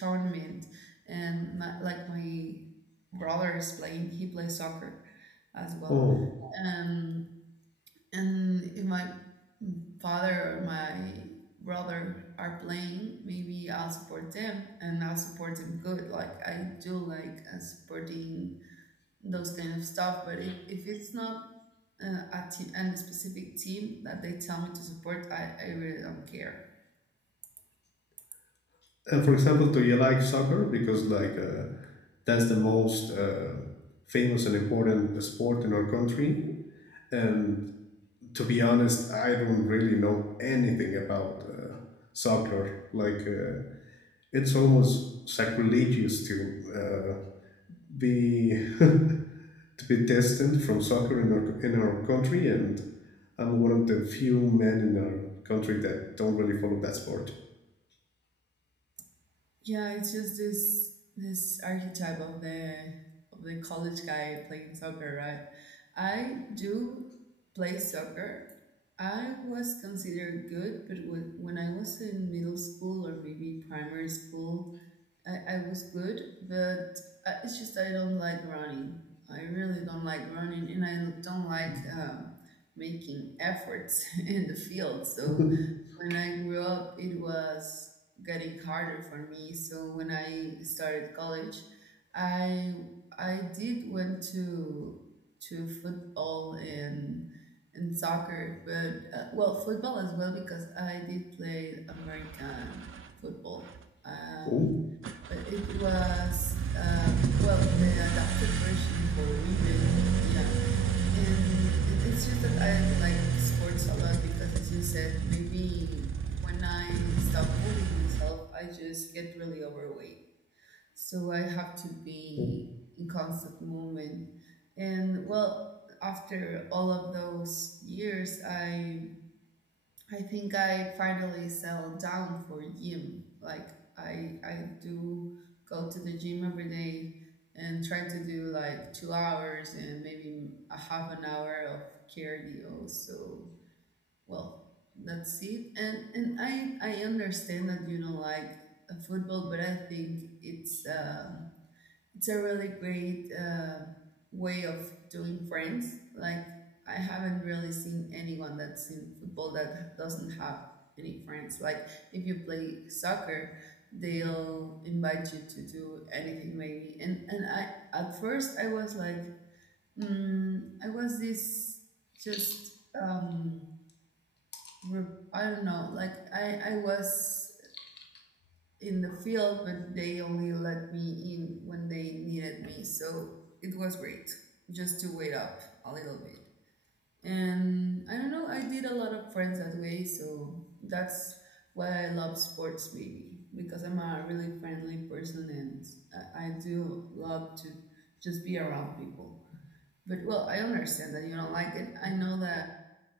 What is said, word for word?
tournament, and my, like my brother is playing, he plays soccer as well. Oh, Um, and if my father or my brother are playing, maybe I'll support them and I'll support them good. Like I do like uh, supporting those kind of stuff. But if, if it's not uh, a team and a specific team that they tell me to support, I, I really don't care. and for example, do you like soccer? Because like uh, that's the most uh, famous and important sport in our country. And to be honest, I don't really know anything about uh, soccer. Like uh, it's almost sacrilegious to uh, be to be distant from soccer in our in our country, and I'm one of the few men in our country that don't really follow that sport. Yeah, it's just this this archetype of the of the college guy playing soccer, right? I do play soccer. I was considered good, but when, when I was in middle school or maybe primary school, I, I was good, but uh, it's just I don't like running. I really don't like running, and I don't like um, making efforts in the field. So when I grew up, it was getting harder for me. So when I started college, I I did went to to football and and soccer, but uh, well, football as well because I did play American football. Um, Oh, but it was uh, well the adapted version for women, yeah. And it's just that I like sports a lot because, as you said, maybe when I stop moving myself, I just get really overweight. So I have to be in constant movement. And well, after all of those years, I I think I finally settled down for gym. Like I I do go to the gym every day and try to do like two hours and maybe a half an hour of cardio. So well, that's it. And and I I understand that you don't like uh, football, but I think it's um, it's a really great uh, way of doing friends. Like I haven't really seen anyone that's in football that doesn't have any friends. Like if you play soccer, they'll invite you to do anything maybe. And and I at first I was like, mm, I was this just um re- I don't know. Like I I was in the field, but they only let me in when they needed me. So it was great just to wait up a little bit. And I don't know, I did a lot of friends that way. So that's why I love sports, maybe because I'm a really friendly person and I, I do love to just be around people. But well, I understand that you don't like it. I know that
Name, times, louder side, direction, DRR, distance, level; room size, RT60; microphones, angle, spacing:
voice 1, 0.0-2.6 3.1-6.0 6.4-7.2 8.1-9.2 9.6-18.9 19.2-21.4 22.0-26.6 59.6-60.9 61.2-63.0 63.3-67.0 67.5-68.4 69.0-74.7 75.2-76.9 77.2-79.0 79.3-82.3 82.8-85.4 86.0-87.9 88.2-95.0 95.4-97.3 97.7-102.9 103.2-103.6 104.0-104.8 105.3-120.2 120.6-122.6 123.0-125.6 126.0-129.1 130.1-133.7 134.0-135.3 135.7-137.1 137.5-141.8 142.1-143.5 144.3-144.5 144.9-148.5 148.9-151.5 151.8-151.9 152.1-153.9 154.3-154.8 155.1-156.4 156.9-160.6 161.0-169.3 169.6-169.7 170.0-171.7 172.2-172.5 172.9-173.7 174.8-177.5 178.8-183.3 183.6-184.4 184.7-186.4 187.2-197.8 198.2-199.3 200.1-202.6, right 3 dB, 60° right, 5 dB, 0.8 m, -36 dB
voice 2, 5.9-6.2 29.1-31.7 32.3-33.6 34.1-36.5 37.1-37.6 38.2-41.8 42.1-43.6 44.3-47.2 47.9-49.2 49.8-52.7 53.4-55.2 55.5-57.2 81.7-81.8 85.3-85.6 104.5-104.7 122.4-122.5 172.3-172.5 201.4-201.5, left 3 dB, 60° left, 2 dB, 1.2 m, -26 dB
sound 1, 101.9-103.0 103.8-103.9 105.0-118.3, right 6 dB, 80° right, 0.4 m, -29 dB
5.7 x 5.2 x 4.1 m, 0.97 s
cardioid pair, 70°, 21 cm